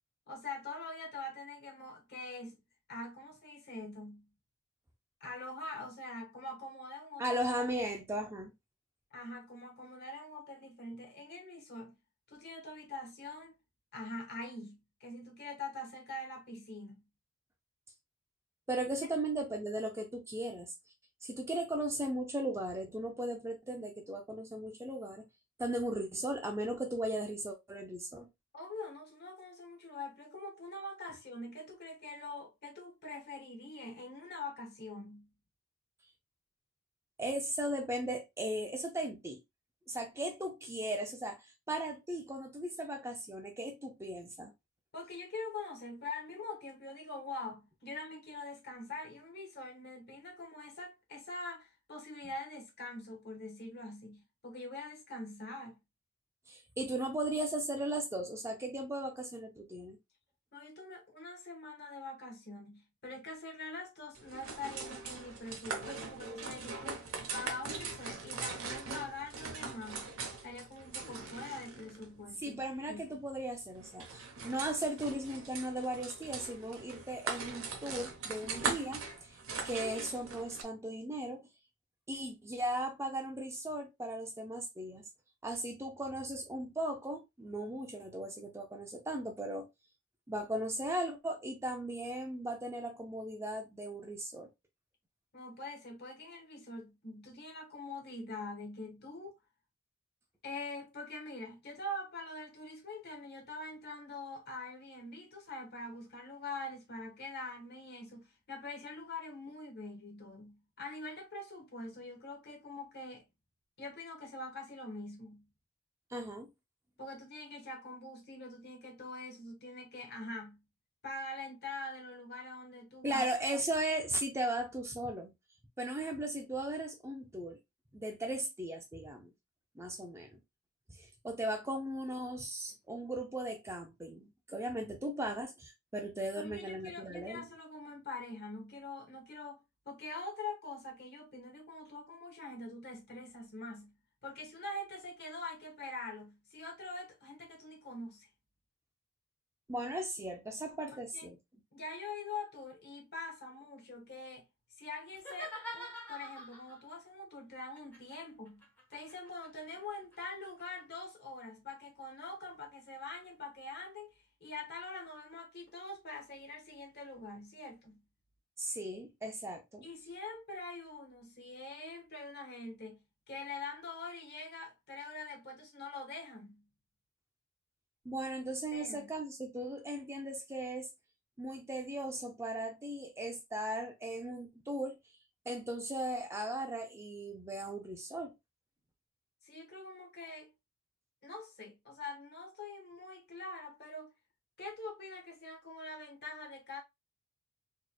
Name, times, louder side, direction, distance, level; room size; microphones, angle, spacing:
voice 1, 0.3-2.6 2.9-4.3 5.2-7.2 9.1-12.0 12.3-13.6 13.9-17.0 28.5-35.3 44.9-55.8 60.5-70.1 70.4-73.2 95.3-99.4 100.4-113.2 113.8-115.4 117.0-120.6 121.0-123.3 136.4-143.9 144.2-148.3 151.1-151.3 151.7-154.4 154.8-158.6 158.9-164.1 164.4-168.0 169.8-173.0 173.3-176.6 178.7-179.1 189.4-190.5 191.2-194.1 194.6-196.8, left 2 dB, 45° left, 1.3 m, -44 dB
voice 2, 7.2-8.5 18.7-20.7 21.2-25.3 25.6-28.3 37.2-39.4 39.9-44.5 56.5-60.0 72.4-79.4 79.6-81.5 82.1-85.0 85.4-89.7 90.3-94.5 116.1-116.5 123.0-125.3 125.8-127.6 127.9-129.3 129.8-130.4 130.9-137.5 149.7-151.4 168.6-169.9 178.1-180.9 181.4-185.0 185.5-188.3, right 1 dB, 10° right, 0.4 m, -37 dB
sound 1, 64.1-80.6, right 4 dB, 65° right, 0.9 m, -41 dB
sound 2, 155.1-156.9 157.8-160.8, left 1 dB, 10° left, 1.0 m, -46 dB
4.1 x 3.0 x 2.2 m
head